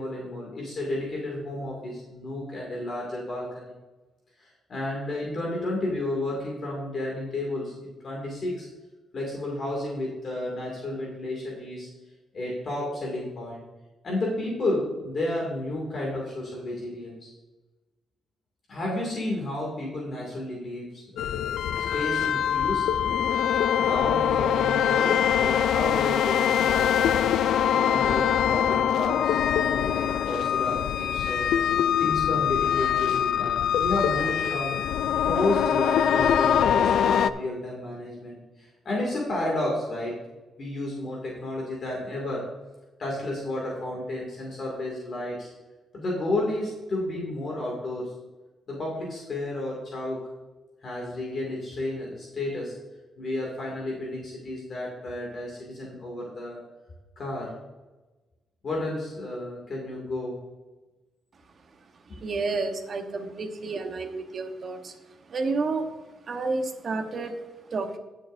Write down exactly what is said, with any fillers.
more and more. It's a dedicated home office, nook, and a larger balcony. And uh, in twenty twenty, we were working from dining tables. In twenty-six, flexible housing with uh, natural ventilation is a top selling point. And the people, they are new kind of social vegetarians. Have you seen how people naturally leaves uh, space in queues? Long queues, crowded waiting areas, and public parks. Green Coursera keeps uh, things from getting dangerously bad. We have moved from forced life to real-time management, and it's a paradox, right? We use more technology than ever: touchless water fountains, sensor-based lights, but the goal is to be more outdoors. The public square or chowk has regained its train status. We are finally building cities that prioritize citizen over the car. What else uh, can you go? Yes, I completely align with your thoughts. And you know, I started talking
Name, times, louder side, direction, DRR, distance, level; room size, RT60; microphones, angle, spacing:
voice 1, 0.0-3.7 4.4-8.7 9.1-11.9 12.3-13.6 14.0-17.3 18.7-21.4 21.9-22.9 23.7-27.3 27.7-31.6 32.0-40.2 40.6-42.5 43.0-45.5 45.9-48.1 48.7-50.3 50.8-52.7 53.2-56.6 57.2-57.6 58.6-60.4 62.1-62.2, left 1 dB, 40° left, -3 dB, 2.3 m, -32 dB
sound 1, 21.2-37.3, left 9 dB, 75° left, 0.3 m, -23 dB
voice 2, 62.1-65.9 66.2-68.0, right 3 dB, 40° right, 6 dB, 1.0 m, -31 dB
17.5 x 6.6 x 2.6 m, 1.2 s
cardioid pair, 165°, 0 cm